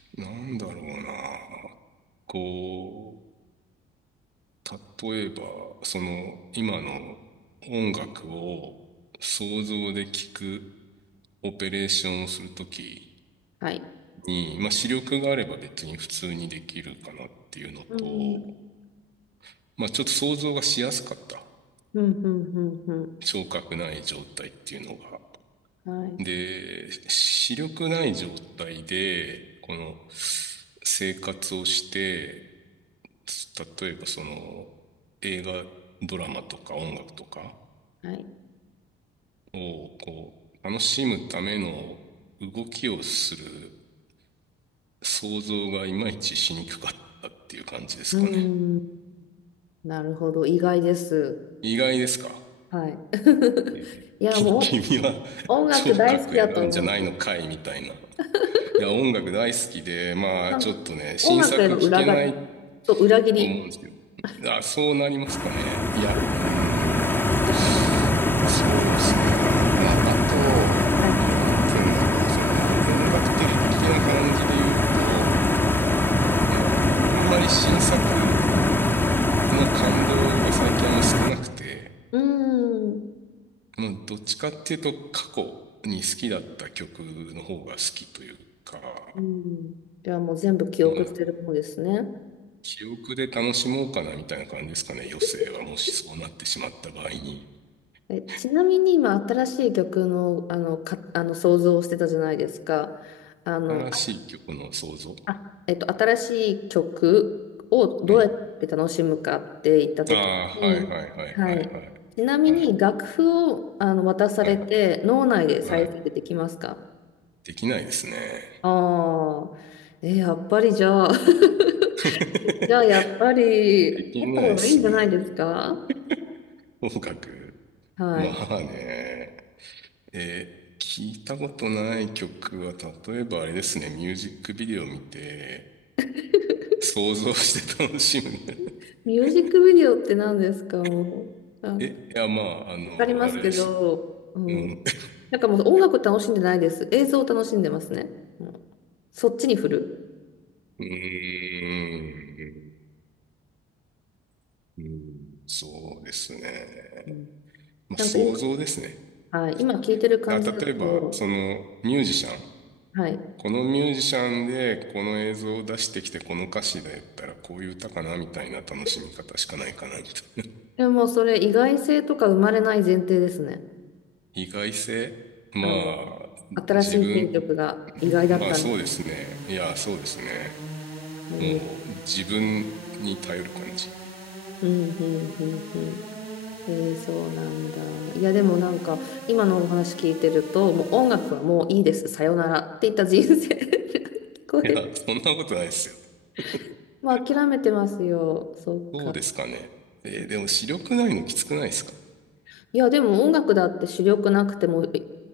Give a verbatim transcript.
なんだろうな。こう、例えば、その、今の音楽を想像で聞くオペレーションをするときはい。に、まあ、視力があれば別に普通にできるかなっていうのうと、ん。まあ、ちょっと想像がしやすかった。うん、うん、うん、聴覚ない状態っていうのが。うん。はい。で、視力ない状態で、この生活をして、例えばその映画、ドラマとか音楽とかはい。をこう楽しむための動きをする想像がいまいちしにくかったっていう感じですうかね。ん。なるほど。意外です。意外ですか？はい。いや、も君はう音楽聴大好きだ覚選んじゃと思う。ないのかいみたいな。いや、音楽大好きで、まあ、ちょっとね、新作音楽への裏が、聞けないそう、裏切り。と思うんですけど、あ、そうなりますかね。いや、うーん、そうですね。まあ、あと、はい。なんて言うんだろうな、その、音楽的な感じで言うと、まあ、あんまり新作の感動が最近は少なくて、うーん。まあ、どっちかっていうと過去に好きだった曲の方が好きというか、うん。じゃあもう全部記憶してる方ですね。記憶で楽しもうかなみたいな感じですかね、余生はもしそうなってしまった場合に。え、ちなみに今新しい曲の、あの、か、あの想像をしてたじゃないですか。あの、新しい曲の想像。あ、えっと、新しい曲をどうやっうん。て楽しむかって言ったあときあ、はいはいに、はいはいはい。ちなみはい。に楽譜をあの渡されはい。て脳内で再生はい。できますか？できないですね。ああー、え、やっぱりじゃあ、じゃあやっぱり、できないで切った方がいいんじゃないですすね。か？音楽。はい。まあね。えー聞いたことない曲は、例えばあれですね、ミュージックビデオ見て、想像して楽しむ。ミュージックビデオって何ですか？もう。あ、わえ、いや、まあ、あの、あかりますけれです。ど、うん。うん。なんかもう音楽楽しんでないです。映像を楽しんでますね。もうそっちに振る。うーん。うん、そうですね。うん。まあ、なんか今、想像ですね。はい、今聞いてるあ、感じだ例えば、そと、のミュージシャン、はい。このミュージシャンでこの映像を出してきてこの歌詞で言ったらこういう歌かなみたいな楽しみ方しかないかなみたいな。でもそれ意外性とか生まれない前提ですね。意外性。まあの、あ、新しい選自分、曲が意外だったんで。まあそうですね。いや、そうですね。もううん、自分に頼る感じ。うん、うん、うん、うん。えー、そうなんだ。いや、でもなんか、今のお話聞いてると、もう音楽はもういいです。さよならって言った人生聞こいや、え、そんなことないですよ。まあ諦めてますよ。そっそうか。ですかね。えーでも視力ないのきつくないですか？いや、でも音楽だって視力なくても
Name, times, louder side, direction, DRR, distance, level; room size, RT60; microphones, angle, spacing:
voice 1, 0.2-1.7 2.3-3.2 4.6-7.1 7.6-8.8 9.2-10.6 11.4-13.1 14.2-18.5 19.4-21.5 23.2-25.2 26.2-32.4 33.3-34.7 35.2-35.6 36.0-37.5 39.5-40.3 40.6-42.0 42.4-43.7 45.0-46.9 47.2-48.4 51.6-52.4 54.3-58.0 58.6-62.3 62.9-63.0 63.4-63.8 64.4-68.1 68.4-70.9 71.2-75.4 76.5-78.4 79.5-81.9 83.8-85.6 85.8-88.4 88.7-89.1 90.8-91.1 92.6-97.4 98.3-98.4 103.7-105.2 108.1-108.2 110.1-111.9 112.5-112.7 114.4-114.5 115.6-115.9 117.4-118.6 122.0-123.1 124.1-125.1 126.8-127.5 128.1-129.3 129.6-129.9 130.1-130.5 130.8-135.6 136.8-138.6 139.2-139.3 141.8-143.7 144.5-145.1 150.8-152.7 154.8-157.2 157.9-159.0 160.3-162.5 163.4-170.5 174.3-175.1 175.5-176.2 176.5-177.2 178.3-180.6 181.4-182.7 183.0-183.9 194.6-196.0 197.1-197.2 198.9-199.7 200.0-201.8, right 5 dB, 35° right, 13 dB, 1.3 m, -29 dB
voice 2, 17.9-18.5 21.9-23.1 25.9-26.2 38.0-38.3 48.1-48.8 49.8-51.4 52.7-53.9 54.2-54.7 55.5-56.9 58.2-58.8 60.5-60.7 61.2-62.2 62.9-63.5 64.2-64.4 71.0-71.2 82.1-83.0 89.1-89.7 90.0-92.1 98.1-103.1 103.5-103.8 105.3-105.4 105.7-107.3 107.7-108.3 108.6-110.2 110.6-110.9 111.3-111.7 112.2-115.9 116.3-116.8 118.6-119.5 120.0-122.2 122.7-124.0 124.4-125.8 128.0-128.4 136.0-136.7 138.6-138.7 139.1-141.2 141.6-141.8 143.0-144.0 144.3-144.7 145.3-148.1 148.4-148.5 149.2-149.9 157.1-157.3 158.0-158.3 159.3-160.5 160.8-161.1 162.9-163.2 170.8-173.6 175.6-175.9 176.6-178.7 181.3-181.6 184.6-186.0 186.7-194.1 194.5-194.8 196.4-196.6 197.0-198.8 202.5-205.0, left 13 dB, 70° left, 11 dB, 0.7 m, -21 dB
Stream, 65.3-81.3, left 1 dB, 5° left, 1.4 m, -21 dB
sound 1, 178.0-191.3, right 1 dB, 90° right, 2.6 m, -39 dB
28.5 x 18.0 x 8.8 m, 1.4 s
figure-of-eight pair, 45°, 30 cm